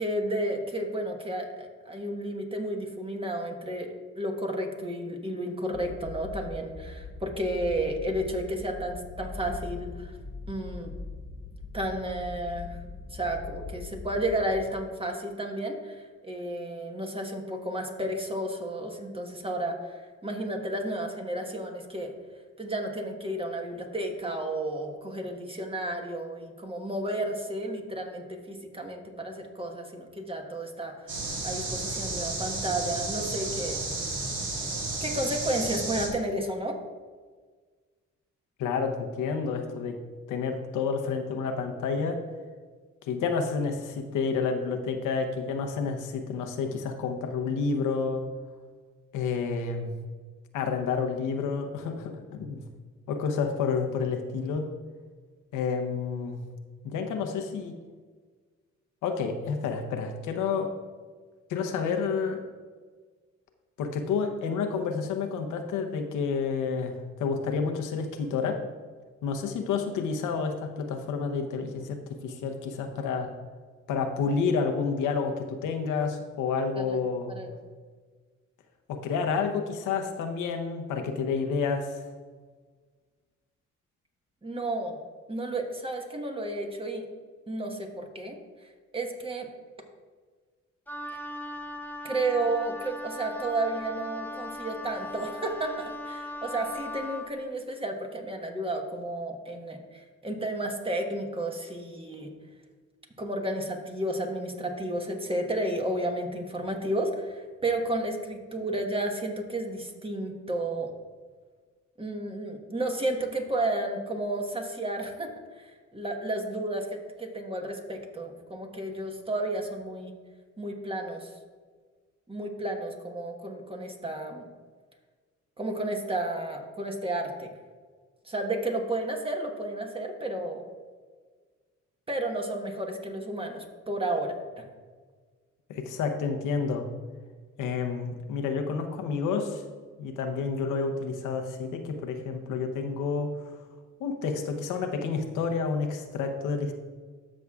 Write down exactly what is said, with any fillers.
que, de, que bueno, que ha- hay un límite muy difuminado entre lo correcto y, y lo incorrecto, ¿no? También, porque el hecho de que sea tan, tan fácil, mm, tan, eh, o sea, como que se pueda llegar a él tan fácil también, eh, nos hace un poco más perezosos. Entonces ahora, imagínate las nuevas generaciones que pues ya no tienen que ir a una biblioteca o coger el diccionario y como moverse literalmente físicamente para hacer cosas, sino que ya todo está a disposición de una pantalla. No sé qué, qué consecuencias pueda tener eso, ¿no? Claro, te entiendo, esto de tener todo al frente de una pantalla, que ya no se necesite ir a la biblioteca, que ya no se necesite, no sé, quizás comprar un libro, eh, arrendar un libro o cosas por, por el estilo. Em, Yanka, no sé si... Ok, espera, espera, quiero, quiero saber, porque tú en una conversación me contaste de que te gustaría mucho ser escritora. No sé si tú has utilizado estas plataformas de inteligencia artificial quizás para, para pulir algún diálogo que tú tengas o Para, para, algo, o crear algo quizás también para que te dé ideas. no, no lo he- sabes que no lo he hecho y no sé por qué. Es que creo, creo, o sea, todavía no confío tanto. O sea, sí tengo un cariño especial porque me han ayudado como en, en temas técnicos y como organizativos, administrativos, etcétera, y obviamente informativos, pero con la escritura ya siento que es distinto. Mm, no siento que puedan como saciar la- las dudas que, que tengo al respecto, como que ellos todavía son muy, muy planos, muy planos como con, con esta, como con esta, con este arte. O sea, de que lo pueden hacer, lo pueden hacer, pero, pero no son mejores que los humanos por ahora. Exacto, entiendo. Em, mira, yo conozco amigos y también yo lo he utilizado así, de que, por ejemplo, yo tengo un texto, quizá una pequeña historia, un extracto de la historia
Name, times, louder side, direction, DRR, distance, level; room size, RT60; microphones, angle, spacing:
voice 1, 0.0-10.1 10.5-10.9 11.7-12.8 13.1-22.1 22.6-33.8 35.0-36.8 76.7-77.0 77.3-77.5 84.4-85.0 85.3-87.0 87.5-88.4 88.9-89.5 92.0-102.3 103.2-110.9 112.0-120.1 120.6-121.3 122.3-124.5 125.6-127.5 128.2-130.6 132.1-134.7, right 1 dB, 20° right, 3 dB, 1.2 m, -32 dB
sound 1, 5.7-14.7, left 3 dB, 50° left, 1.3 m, -41 dB
sound 2, 31.1-36.1, right 2 dB, 75° right, 2.1 m, -32 dB
voice 2, 38.6-40.0 40.3-42.2 43.1-48.2 49.1-49.9 50.5-52.6 53.1-54.7 55.5-56.4 56.8-57.8 59.0-60.7 61.5-62.4 63.8-68.6 69.2-73.3 73.9-77.4 78.9-82.0 135.7-136.9 137.6-139.6 140.0-143.3 144.0-146.7, left 5 dB, 90° left, 5 dB, 0.9 m, -29 dB
Wind instrument woodwind instrument, 90.9-97.3, left 1 dB, 5° left, 0.6 m, -39 dB
13.0 x 6.3 x 2.4 m, 1.5 s
cardioid pair, 90°, 30 cm